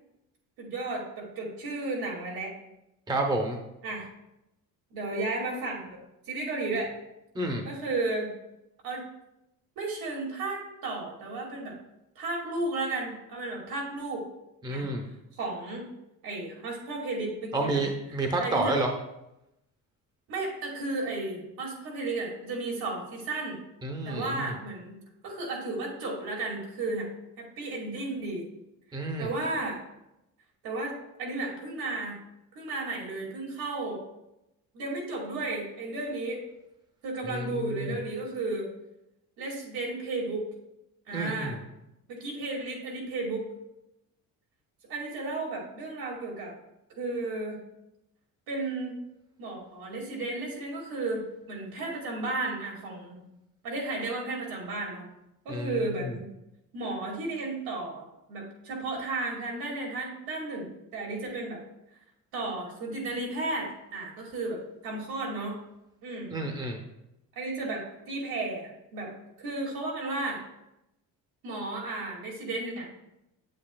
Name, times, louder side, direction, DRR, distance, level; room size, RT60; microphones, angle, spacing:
voice 1, 0.6-2.5 3.8-4.1 4.9-6.0 6.3-6.9 7.6-8.3 8.8-9.1 9.8-11.8 12.2-14.2 14.7-14.9 15.3-15.9 16.2-17.8 18.4-18.8 20.3-23.6 24.0-25.0 25.2-27.1 27.4-28.5 28.9-29.8 30.6-32.2 32.5-34.0 34.7-36.4 37.0-38.7 39.4-40.5 41.1-41.6 42.1-43.4 44.9-46.5 47.0-47.6 48.5-49.0 49.4-53.2 53.6-55.1 55.4-56.3 56.7-61.6 62.3-65.6 66.0-66.3 67.4-70.4 71.4-72.9, right 2 dB, 85° right, -2 dB, 2.3 m, -33 dB
voice 2, 3.1-3.6 7.3-7.6 14.6-15.0 17.5-18.9 23.8-24.5 28.9-29.3 37.3-38.0 41.1-41.6 55.5-55.9 66.3-66.8, right 2 dB, 10° right, 2 dB, 0.7 m, -30 dB
8.2 x 7.6 x 2.3 m, 0.89 s
cardioid pair, 140°, 35 cm